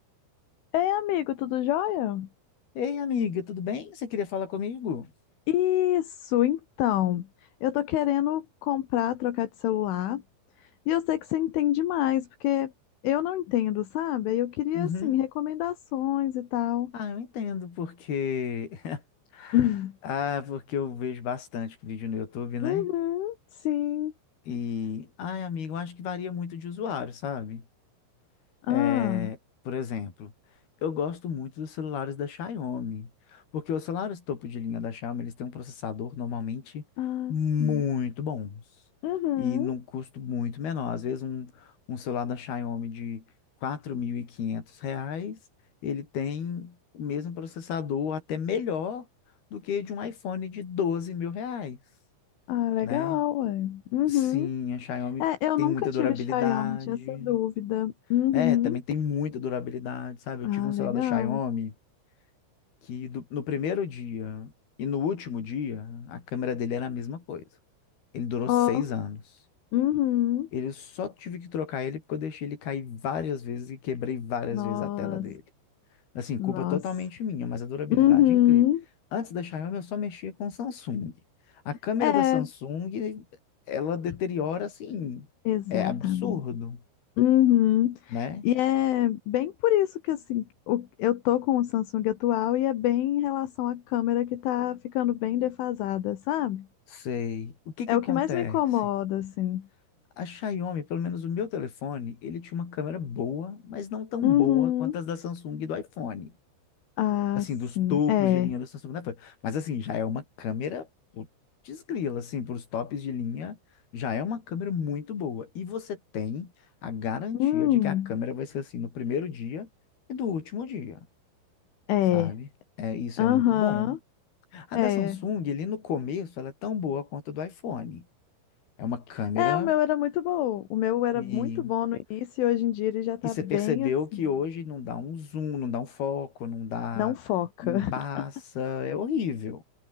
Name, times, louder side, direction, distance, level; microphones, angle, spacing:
voice 1, 0.7-2.3 5.5-7.3 7.6-10.2 10.6-12.7 13.0-16.9 19.5-19.9 22.6-24.1 28.7-29.3 37.0-37.3 37.6-37.8 39.0-39.7 52.5-54.5 55.2-58.8 60.4-61.4 68.5-68.8 69.7-70.5 74.5-75.4 76.4-76.8 77.9-78.8 82.0-82.4 85.5-86.4 87.2-96.7 97.9-99.7 104.2-105.0 107.0-107.5 107.8-108.5 117.3-118.1 121.9-122.3 123.2-124.0 124.7-125.2 129.4-133.9 137.0-137.9, left 13 dB, 75° left, 4.2 m, -26 dB
voice 2, 2.8-5.1 14.7-15.2 16.9-19.0 19.3-19.7 20.0-22.9 24.5-27.6 28.7-29.4 29.7-30.3 30.8-36.8 37.3-38.6 39.4-43.2 43.6-45.4 45.8-49.1 49.5-51.8 52.8-53.2 54.1-55.3 55.6-57.4 58.3-61.7 62.8-64.5 64.8-67.5 68.1-69.2 70.5-75.4 76.2-78.6 79.1-81.2 81.7-83.3 83.7-85.3 85.7-86.8 88.1-88.5 96.9-98.6 100.2-106.3 107.3-110.9 111.1-111.3 111.7-113.6 113.9-116.5 116.8-119.7 120.1-121.1 122.1-122.5 122.8-124.0 124.5-128.1 128.8-129.7 131.1-131.7 133.2-137.1 137.6-139.6, left 7 dB, 50° left, 5.8 m, -32 dB
omnidirectional pair, 5.8 m